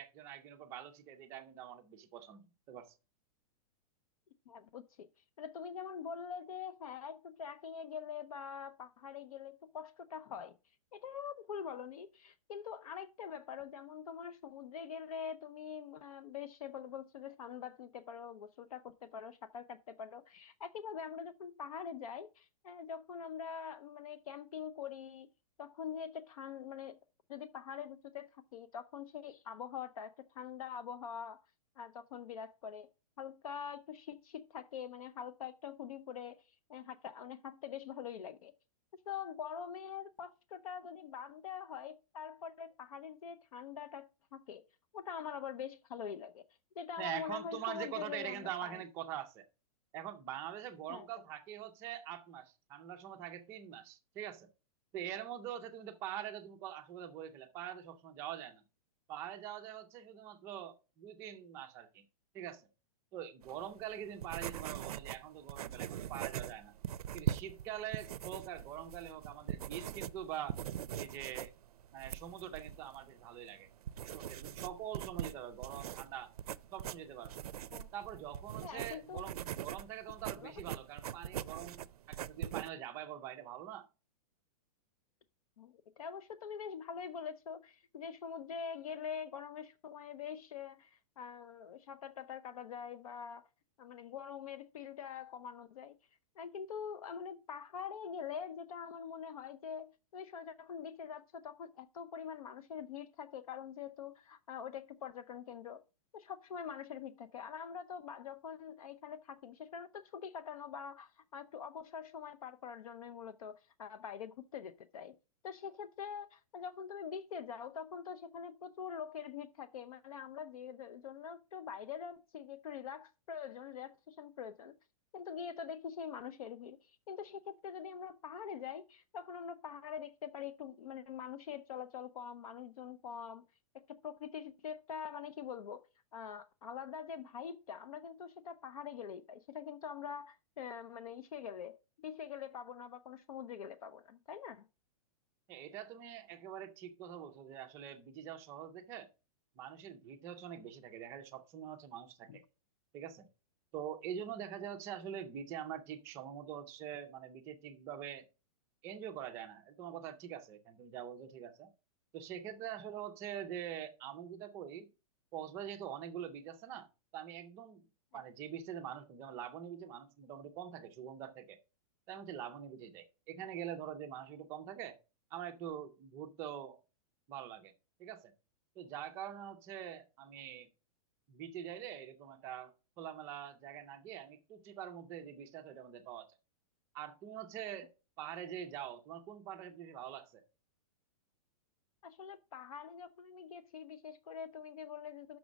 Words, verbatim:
একজন আরেকজনের উপর ভালো ছিটায় এটা কিন্তু আমার অনেক বেশি পছন্দ, বুঝতে পারছো? হ্যাঁ বুঝছি। মানে তুমি যেমন বললে যে হ্যাঁ একটু ট্রেকিং এ গেলে বা পাহাড়ে গেলে একটু কষ্টটা হয়, এটা ভুল বলনি। কিন্তু আরেকটা ব্যাপারও, যেমন তোমার সমুদ্রে গেলে তুমি আহ, বেশ বল- বলছো যে সানবাথ নিতে পারো, গোসলটা করতে পারো, সাঁতার কাটতে পারো। একইভাবে আমরা যখন পাহাড়ে যাই, আহ, যখন আমরা মানে ক্যাম্পিং করি, তখন যে একটা ঠান্ডা মানে যদি পাহাড়ের উঁচুতে থাকি তখন সেই আবহাওয়াটা একটা ঠান্ডা আবহাওয়া আহ, তখন বিরাজ করে। হালকা একটু শীত শীত থাকে, মানে হালকা একটা হুডি পরে আহ, হাঁটা মানে হাঁটতে বেশ ভালোই লাগে। তো গরমের কষ্টটা যদি বাদ দেওয়া হয়, তারপরে পাহাড়ের যে ঠান্ডাটা থাকে ওটা আমার আবার বেশ ভালোই লাগে, যেটা না, আমার মনে এখন হয় তোমার যে সমুদ্রে কথাটা গেলে এটা কিন্তু আমরা আমার পাই এখানে না। কথা আছে। এখন বাংলাদেশে হ্যাঁ গরমকাল বলো। থাকে হচ্ছে আট মাস, ঠান্ডার সময় থাকে তিন মাস, ঠিক আছে? তো এর মধ্যে হচ্ছে তুমি তো পাহাড়ে তো তুমি ক- আসলে বলে ফেলে পাহাড়ে সবসময় যাওয়া যায় না। পাহাড়ে যাওয়া যায় হচ্ছে শুধুমাত্র দুই তিন মাস আর কি, ঠিক আছে? তো এই গরমকালে কি তুমি পাহাড়ে যেতে পারবে বলো? যে এখন তো গরমকালে এখন তো পাহাড়ে যাওয়া যায় না। কিন্তু শীতকালে হোক আর গরমকালে হোক আমাদের বিচ কিন্তু বা এই যে মানে সমুদ্রটা কিন্তু আমার বেশ ভালোই লাগে। ঠিক আছে? তুমি সকল সময় যেতে পারবে, গরম ঠান্ডা সবসময় যেতে পারবে। হ্যাঁ তারপর যখন হচ্ছে হ্যাঁ, কিন্তু গরম গরম থাকে তখন তো আরো বলো। বেশি ভালো, কারণ পানি গরম থাকে তো তুমি পানি হলে ঝাঁপায় পড়বা, এটা ভালো না? হ্যাঁ, এটা অবশ্য তুমি বেশ ভালোই বলেছো যে সমুদ্রে গেলে গরমের সময় বেশ আহ আহ, সাঁতার টাতার কাটা যায় বা আহ, মানে গরমের ফিলটা কমানো যায়। আহ, কিন্তু আহ, মানে পাহাড়ে গেলে যেটা আমার মনে হয় যে তুমি স- যখন বিচে যাচ্ছ তখন এত পরিমাণ মানুষের ভিড় থাকে, কারণ যেহেতু আহ, ওটা একটু পর্যটন কেন্দ্র, তো সবসময় মানুষের ভিড় থাকে। আর আমরা তো বা- যখন এখানে থাকি, বিশেষ করে আমরা তো ছুটি কাটানো বা আহ, একটু অবসর সময় পার করার জন্যই মূলত আহ, বাইরে ঘুরতে যেতে চাই। তো সেক্ষেত্রে যখন তুমি বিচে যাও তখন তো সেখানে প্রচুর লোকের ভিড় থাকে। মানে আমরা যে যে- জন্য একটু বাইরে যাচ্ছি, যে একটু রিল্যাক্স প্রয়োজন, রিল্যাক্সেশন প্রয়োজন, কিন্তু গিয়ে তো দেখি সেই মানুষের ভিড়। কিন্তু সেক্ষেত্রে যদি আমরা পাহাড়ে যাই, তখন আমরা পাহাড়ে দেখতে পারি একটু মানে মানুষের চলাচল কম, মানুষজন কম, একটা প্রকৃতির যে একটা মানে কি বলবো আহ আলাদা যে ভাইবটা আমরা কিন্তু সেটা পাহাড়ে গেলেই পাই। সেটা কিন্তু আমরা আহ, মানে ইসে গেলে, বিচে গেলে পাবো না বা কোনো সমুদ্রে গেলে পাবো না, তাই না? হ্যাঁ, এটা তুমি একেবারে ঠিক কথা বলছো যে আসলে বিচে যাওয়া সহজ দেখে মানুষের ভিড়টা হচ্ছে অনেক বেশি থাকে, দেখা যায় সবসময় হচ্ছে মানুষ থাকে, ঠিক আছে? তো এই জন্য দেখা যায় হচ্ছে আসলে বিচে আমরা ঠিক সময় মতো হচ্ছে মানে বিচে ঠিকভাবে এনজয় করা যায় না। তোমার কথা ঠিক আছে, এখানে তুমি যা বলছো ঠিক আছে। তো সেক্ষেত্রে আসলে হচ্ছে যে আমি যেটা করি, কক্সবাজার যেহেতু অনেকগুলো বিচ আছে না, তো আমি একদম মানে যে বিচটাতে মানুষ কম, যেমন লাবণী বিচে মানুষ মোটামুটি কম থাকে সুগন্ধার থেকে, তাই আমি হচ্ছে লাবণী বিচে যাই। এখানে গেলে ধরো যে মানুষ একটু কম থাকে, আমার একটু ঘুরতেও ভালো লাগে, ঠিক আছে? তো যার কারণে হচ্ছে আমি বিচে যাইলে এরকম একটা খোলামেলা জায়গায় না গিয়ে আমি একটু চিপার মধ্যে যে বিচটা আছে ওইটার মধ্যে পাওয়া যায়। আর তুমি হচ্ছে পাহাড়ে যে যাও, তোমার কোন পাহাড়টা সবচেয়ে বেশি ভালো লাগছে? আসলে পাহাড়ে যখন আমি গেছি, বিশেষ করে তুমি যে বললে যে তুমি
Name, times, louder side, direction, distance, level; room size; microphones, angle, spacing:
voice 1, 0.0-3.0 47.0-49.4 49.9-54.5 54.9-58.6 59.1-62.0 62.3-62.7 63.1-66.8 67.1-70.6 71.0-71.5 71.9-73.7 74.1-76.3 76.7-77.4 77.9-83.9 145.5-149.1 149.6-152.4 152.9-153.3 153.7-158.2 158.8-161.7 162.1-164.9 165.3-166.9 167.1-167.8 168.1-171.6 172.1-175.0 175.3-176.8 177.3-177.7 178.0-178.3 178.8-180.7 181.3-186.3 186.9-187.9 188.2-190.4, right 10 dB, 15° right, 0.4 m, -44 dB
voice 2, 4.5-5.1 5.4-10.5 10.9-25.3 25.6-27.0 27.3-31.4 31.8-32.9 33.2-38.5 39.1-44.6 44.9-46.4 46.8-48.8 50.9-51.1 77.7-77.9 78.6-79.2 80.4-80.5 85.6-93.5 93.8-95.9 96.4-105.8 106.1-115.1 115.4-124.7 125.1-133.4 133.7-135.8 136.1-144.7 152.3-152.4 168.1-168.2 192.0-195.4, left 7 dB, 70° left, 0.6 m, -44 dB
sound 1, 63.4-82.7, right 10 dB, 75° right, 0.5 m, -42 dB
6.0 x 6.0 x 5.1 m
hypercardioid pair, 175°, 19 cm